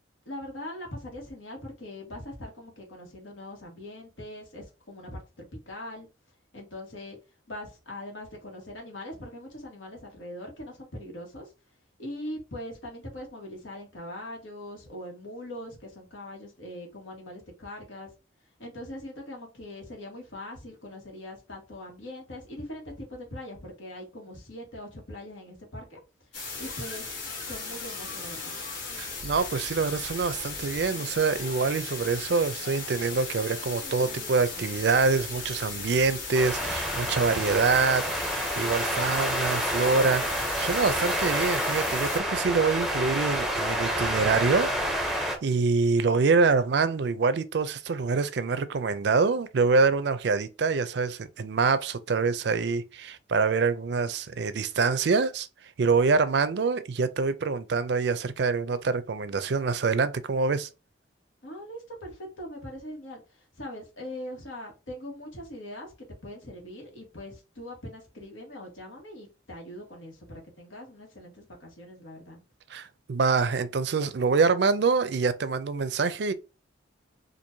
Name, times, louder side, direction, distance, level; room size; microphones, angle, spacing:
voice 1, 0.2-6.1 6.5-7.2 7.5-11.5 12.0-18.1 18.6-26.0 26.6-27.2 27.4-28.6 61.4-72.4, left 1 dB, 85° left, 1.5 m, -41 dB
sound 1, 26.3-42.2, left 4 dB, 65° left, 1.8 m, -37 dB
voice 2, 29.0-55.5 55.8-60.7 72.7-76.3, right 4 dB, 60° right, 0.4 m, -25 dB
sound 2, 36.3-45.4, equal, ahead, 0.5 m, -29 dB
4.5 x 2.6 x 2.6 m
head